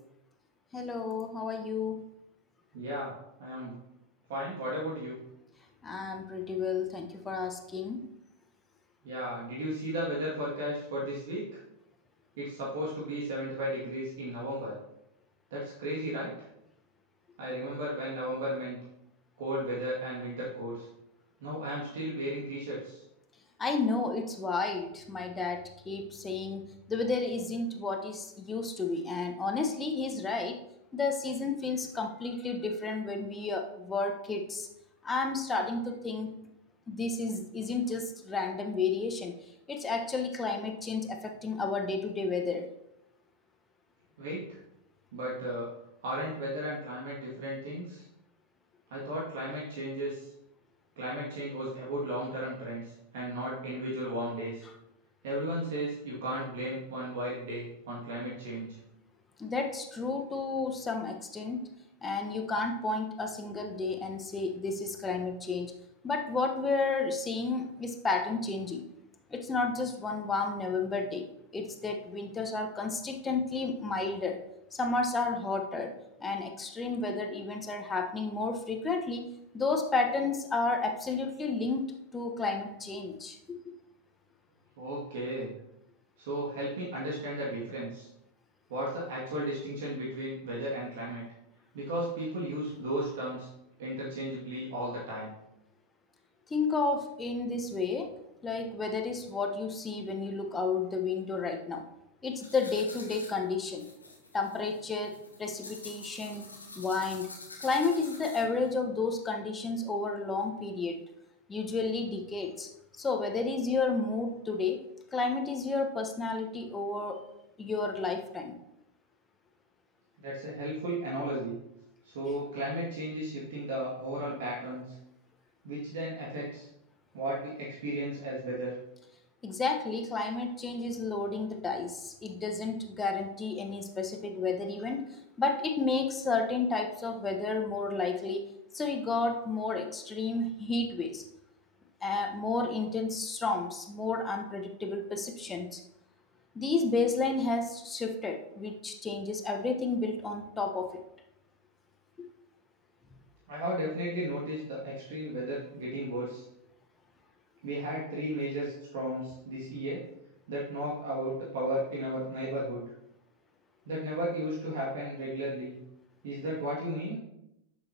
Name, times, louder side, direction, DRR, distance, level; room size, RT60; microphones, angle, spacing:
voice 1, 0.7-2.0 5.8-8.0 23.6-30.6 30.9-34.7 35.0-36.3 36.9-39.3 39.7-42.7 59.4-61.6 62.0-65.7 66.0-68.8 69.3-71.3 71.5-74.4 74.7-75.9 76.2-79.3 79.5-81.9 82.1-83.6 96.5-98.1 98.4-101.8 102.2-103.8 104.3-105.1 105.4-106.5 106.8-107.3 107.6-111.0 111.5-112.7 113.0-114.8 115.1-117.2 117.6-118.5 129.4-135.0 135.4-138.4 138.7-141.2 142.0-145.8 146.5-151.0 152.2-152.3, left 3 dB, 15° left, 4 dB, 1.2 m, -32 dB
voice 2, 2.7-3.1 3.4-3.8 4.3-5.2 9.0-11.6 12.4-14.7 15.5-16.3 17.4-18.8 19.4-20.9 21.4-23.0 44.2-44.6 45.1-45.7 46.0-48.0 48.9-50.3 51.0-54.7 55.2-58.8 84.8-85.5 86.2-88.1 88.7-91.2 91.7-93.5 93.8-95.3 120.2-121.6 122.0-125.0 125.6-126.7 127.1-128.7 153.5-156.4 157.6-160.0 160.5-162.8 163.9-165.7 166.2-167.2, right 1 dB, 55° right, -5 dB, 2.2 m, -35 dB
sound 1, 102.4-108.7, left 3 dB, 80° left, 1.5 m, -47 dB
10.5 x 6.9 x 2.9 m, 0.83 s
figure-of-eight pair, 90°, 0 cm